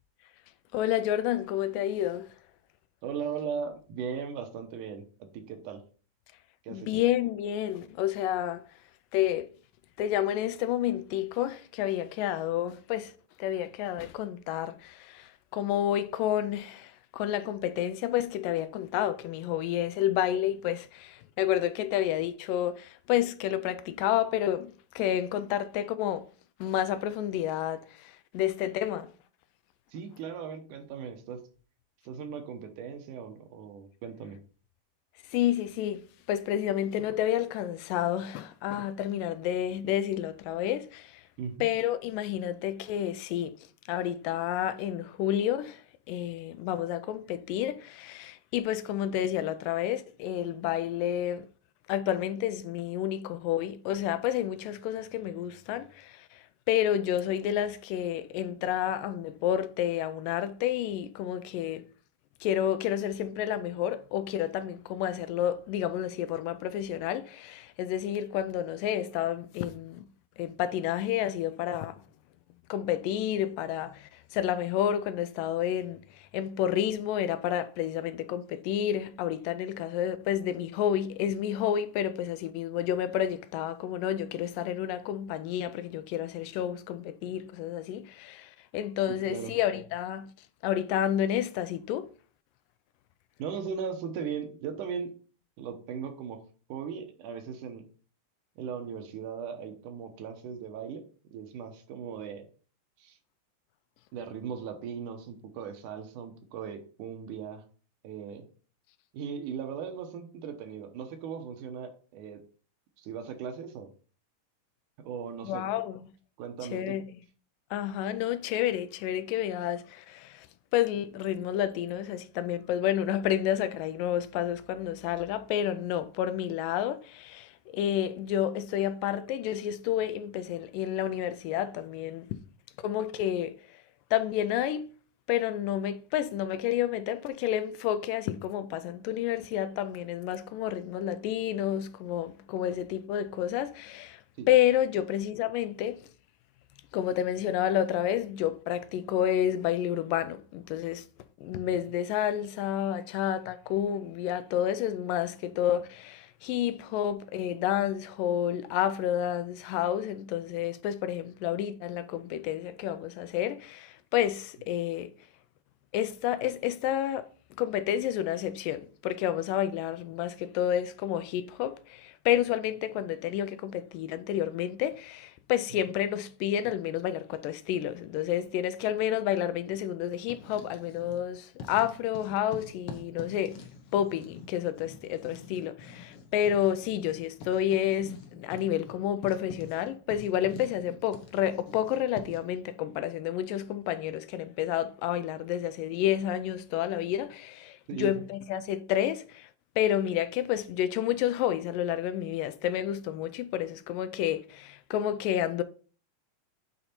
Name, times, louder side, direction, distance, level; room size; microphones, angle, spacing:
voice 1, 0.7-2.3 6.7-8.6 9.1-9.5 10.0-13.1 13.4-26.3 26.6-29.1 35.3-41.2 41.6-43.6 43.9-45.8 46.1-51.5 51.9-61.8 62.4-70.1 70.4-72.0 72.7-90.3 90.6-92.1 115.4-116.1 116.7-117.0 117.7-120.5 120.7-132.4 132.8-133.8 134.1-134.9 135.3-144.2 144.5-146.0 146.9-151.1 151.4-165.1 165.9-167.3 167.6-183.6 183.9-199.5 199.8-205.6, left 11 dB, 85° left, 2.2 m, -30 dB
voice 2, 3.0-5.0 5.3-5.8 6.6-6.9 29.9-31.4 32.0-34.4 41.4-41.7 89.1-89.5 93.4-95.1 95.6-96.4 96.7-97.8 98.6-101.0 101.3-102.5 103.0-103.2 104.1-107.6 108.0-108.5 109.1-112.4 113.0-113.9 115.0-115.6 116.4-117.0 144.4-144.5 175.7-175.8 197.9-198.1, right 7 dB, 75° right, 2.4 m, -38 dB
Writing, 180.1-181.3 181.6-192.5, left 4 dB, 65° left, 1.6 m, -46 dB
8.8 x 4.1 x 4.3 m
omnidirectional pair, 3.8 m